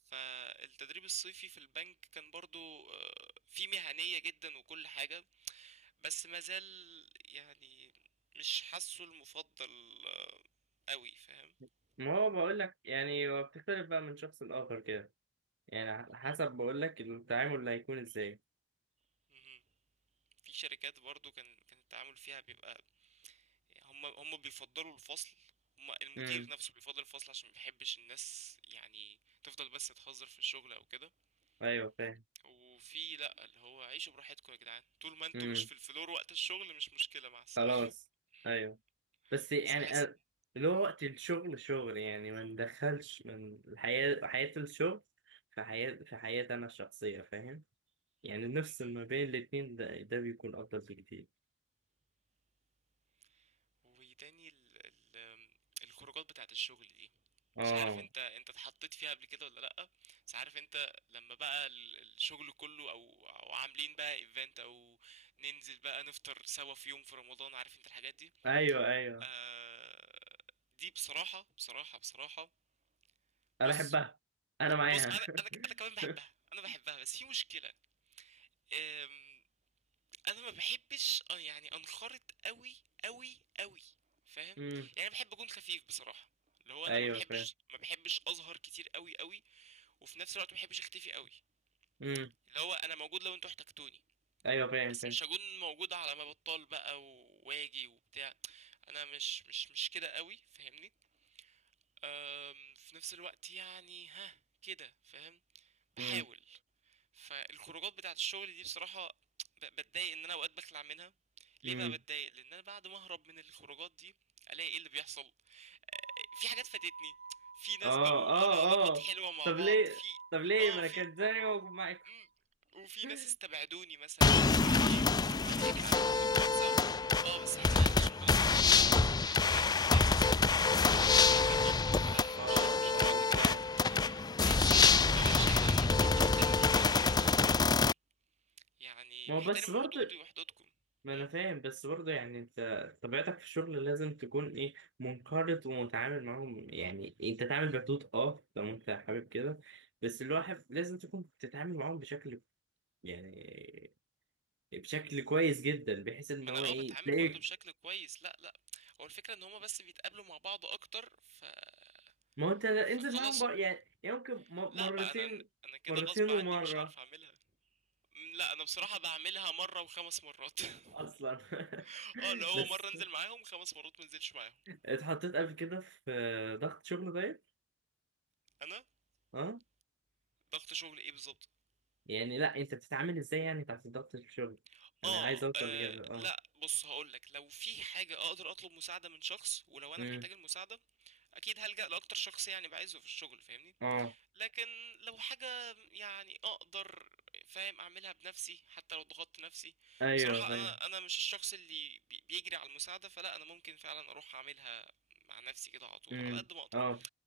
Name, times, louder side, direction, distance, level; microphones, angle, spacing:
voice 1, 0.1-7.9 8.3-10.4 10.9-11.5 19.3-19.6 20.4-22.8 23.1-23.4 23.8-25.5 25.8-29.2 29.4-31.1 32.4-37.9 38.3-38.5 39.3-39.4 39.8-39.9 48.8-48.9 53.8-55.5 55.8-57.1 57.6-68.3 69.2-70.1 70.8-72.5 73.6-73.9 74.9-77.7 78.1-79.4 80.2-83.9 84.3-86.3 86.7-91.4 92.5-94.0 94.9-100.9 101.3-101.6 102.0-105.7 106.0-106.6 106.9-109.1 109.6-111.1 111.4-114.1 114.4-117.1 117.6-120.2 120.6-121.0 122.0-122.3 122.7-125.0 125.4-133.5 133.8-137.7 138.8-140.4 141.1-141.3 156.4-157.6 157.8-162.1 163.0-163.5 164.7-167.3 168.1-171.1 171.8-174.5 178.6-178.8 180.5-181.3 184.7-197.1 197.3-204.9 205.3-206.7 207.0-207.1, right 7 dB, 35° right, 2.0 m, -43 dB
voice 2, 12.0-15.1 15.7-18.4 26.2-26.5 31.6-32.2 35.3-35.6 37.6-37.9 38.4-38.8 39.3-40.1 40.5-45.0 45.6-47.6 48.2-51.2 57.6-58.0 68.4-69.2 73.6-74.1 74.6-75.4 76.0-76.1 84.6-84.9 86.9-87.4 92.0-92.3 94.4-95.1 106.0-106.2 111.6-112.0 117.8-119.0 119.5-120.0 120.3-122.0 123.0-123.2 132.4-133.6 139.3-140.1 141.0-152.4 153.0-153.9 154.7-157.4 162.4-163.8 164.0-165.4 165.9-166.9 170.9-171.9 172.1-172.7 174.8-177.4 179.3-179.6 182.1-184.6 185.0-186.3 190.0-190.2 193.8-194.1 200.0-200.7 206.1-206.4 206.7-207.1, right 4 dB, 75° right, 1.1 m, -35 dB
sound 1, 115.9-122.1 125.3-125.4, right 4 dB, 55° right, 3.4 m, -50 dB
sound 2, 124.2-137.9, left 4 dB, 20° left, 0.5 m, -27 dB
head